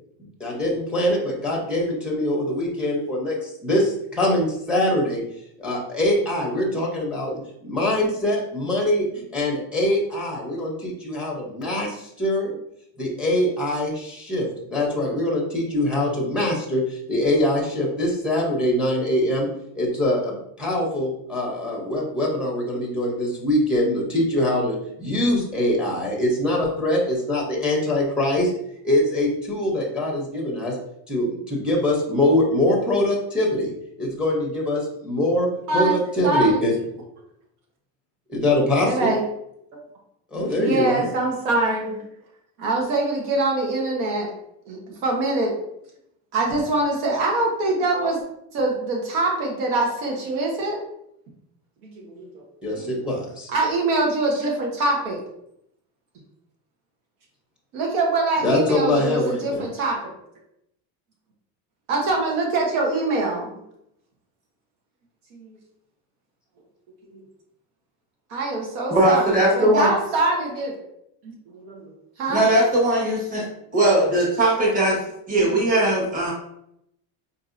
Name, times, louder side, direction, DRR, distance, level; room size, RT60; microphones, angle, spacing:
voice 1, 0.4-5.2 5.6-12.6 13.0-19.5 19.7-28.5 28.8-30.8 31.1-36.7 38.3-39.2 40.3-41.1 52.6-53.5 58.4-59.6, left 1 dB, ahead, -2 dB, 0.6 m, -23 dB
voice 2, 36.2-36.6 38.8-39.2 40.6-42.0 42.6-44.3 44.7-45.5 46.3-48.2 48.5-50.8 52.0-52.4 53.5-55.2 57.7-60.0 61.9-63.5 65.3-65.5 67.1-67.2 68.3-70.8 71.5-71.9 72.2-72.4 75.4-75.5, right 2 dB, 80° right, -1 dB, 1.1 m, -24 dB
voice 3, 68.9-69.9 72.3-73.4 73.7-75.0 75.3-76.3, right 1 dB, 20° right, -4 dB, 1.1 m, -19 dB
4.5 x 2.7 x 2.5 m, 0.77 s
cardioid pair, 155°, 46 cm